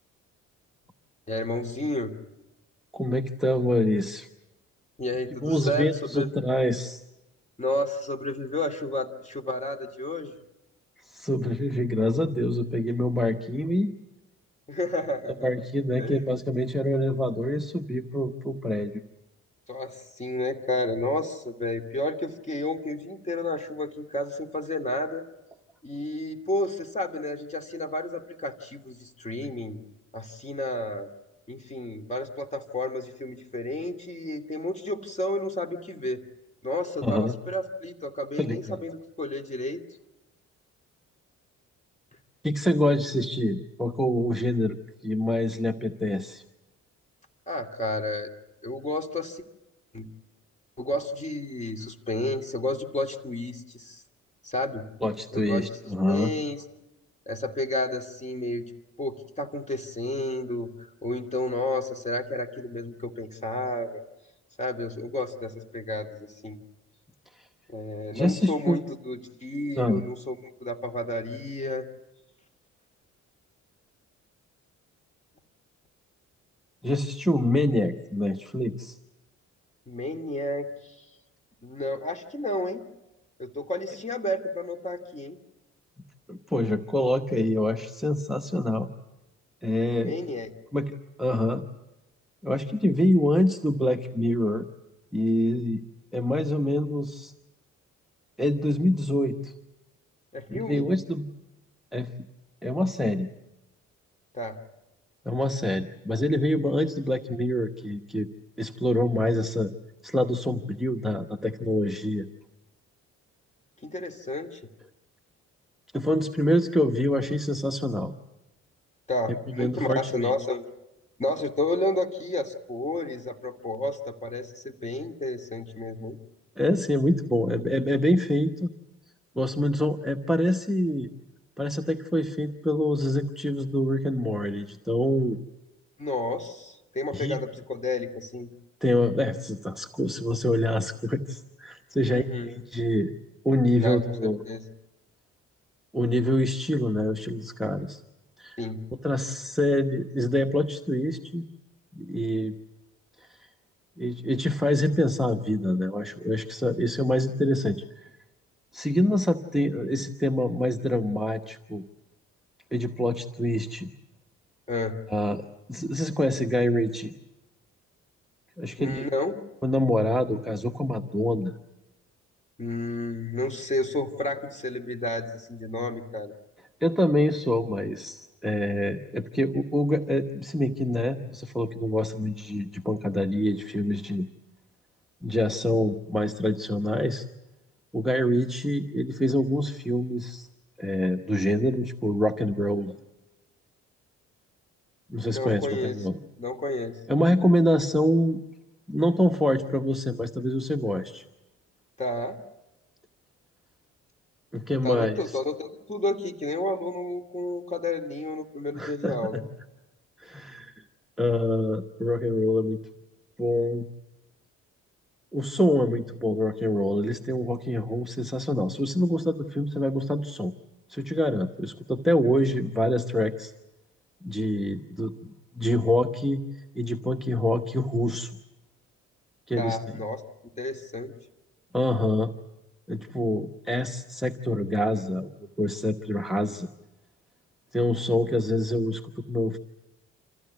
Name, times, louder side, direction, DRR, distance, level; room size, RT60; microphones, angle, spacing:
voice 1, 1.3-2.1 5.0-6.3 7.6-10.3 14.7-15.6 16.0-16.2 19.7-25.2 25.8-29.8 30.1-31.1 31.5-36.2 36.6-39.8 47.5-48.3 48.6-49.4 49.9-50.1 50.8-54.0 54.4-54.8 55.3-55.8 56.1-56.6 57.3-58.6 59.0-64.0 64.6-66.6 67.7-71.9 79.9-81.0 81.6-82.8 83.4-85.4 90.0-90.5 100.3-100.9 104.3-104.6 113.8-114.6 119.1-120.6 121.2-126.2 136.0-138.5 142.1-142.5 143.8-144.6 148.6-148.8 164.7-165.0 168.8-169.4 172.6-176.3 195.3-196.0 196.4-197.0 202.0-202.4 204.8-209.4 229.6-230.2 230.6-231.1, left 2 dB, 25° left, 5 dB, 2.6 m, -31 dB
voice 2, 2.9-4.3 5.4-7.0 11.1-13.9 15.4-19.0 37.0-37.4 38.4-38.8 42.4-44.8 45.0-46.4 55.0-56.3 68.1-68.8 69.8-70.0 76.8-79.0 86.3-88.9 89.6-90.2 90.7-91.6 92.4-94.7 95.1-95.8 96.1-97.3 98.4-99.5 100.5-101.3 101.9-102.1 102.6-103.3 105.2-108.3 108.6-109.7 110.0-112.3 115.9-118.1 119.6-120.3 126.6-128.7 129.4-131.1 131.6-135.4 137.1-137.4 138.8-143.1 143.4-144.4 145.9-148.0 148.4-148.6 149.0-151.5 151.9-152.6 153.2-153.5 154.0-158.1 158.7-161.8 162.7-163.9 165.1-167.1 168.6-169.1 169.6-171.5 176.8-184.3 185.2-187.2 187.9-190.5 190.8-193.0 195.1-196.2 197.1-198.4 198.9-201.2 204.5-205.4 208.7-209.2 210.2-210.8 211.2-212.8 213.4-213.9 215.3-220.5 220.9-223.5 224.2-226.4 226.7-228.3 229.5-230.0 231.7-232.3 232.9-235.3 235.6-236.7 237.7-239.6, left 1 dB, ahead, 6 dB, 1.1 m, -26 dB
27.0 x 15.5 x 9.5 m, 0.97 s
cardioid pair, 90°, 30 cm